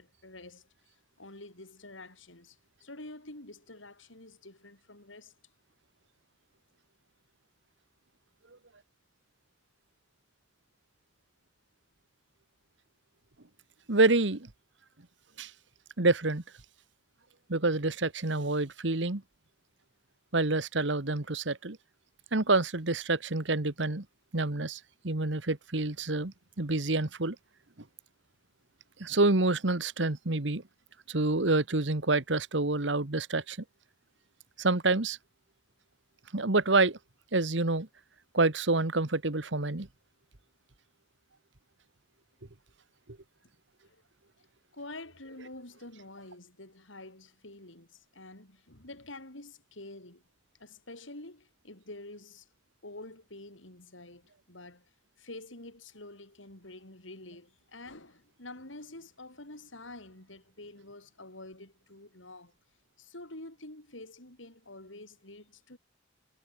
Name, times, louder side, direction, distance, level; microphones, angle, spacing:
voice 1, 0.0-5.3 43.8-44.0 44.7-50.2 50.6-52.5 52.8-54.9 55.2-62.5 63.0-65.8, left 2 dB, 80° left, 6.3 m, -48 dB
voice 2, 13.9-14.5 15.4-15.5 16.0-16.4 17.5-19.2 20.3-21.8 22.3-24.0 24.3-27.3 29.0-30.6 31.1-33.6 34.6-35.2 36.3-37.0 37.3-37.9 38.3-39.9, right 2 dB, 65° right, 1.6 m, -27 dB
head